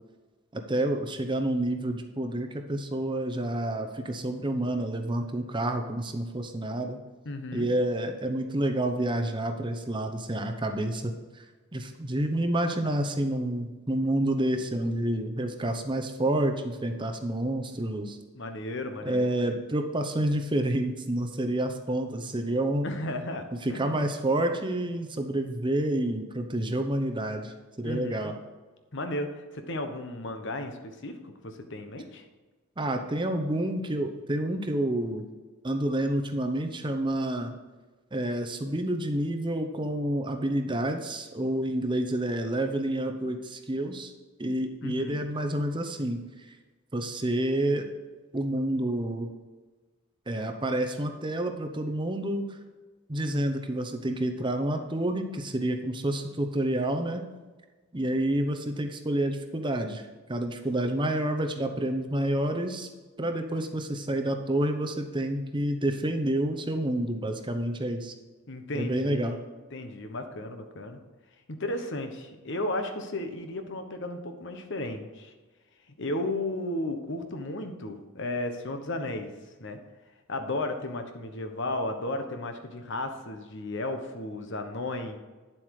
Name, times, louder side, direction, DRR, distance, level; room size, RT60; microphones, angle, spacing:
voice 1, 0.5-7.0 7.5-11.4 11.7-18.2 19.0-22.9 23.6-28.3 32.8-35.2 35.6-37.5 38.1-44.1 44.4-46.2 46.9-47.9 48.3-49.3 50.3-52.6 53.1-57.2 57.9-62.9 63.2-68.1 68.7-69.4, right 1 dB, 20° right, 6 dB, 0.8 m, -29 dB
voice 2, 7.2-7.7 18.3-19.3 22.8-24.0 27.8-28.3 28.9-32.2 44.8-45.2 68.5-69.4 69.7-71.0 71.5-75.3 75.9-79.3 79.6-79.8 80.3-85.2, left 1 dB, 55° left, 6 dB, 1.1 m, -34 dB
10.5 x 7.5 x 4.9 m, 1.3 s
head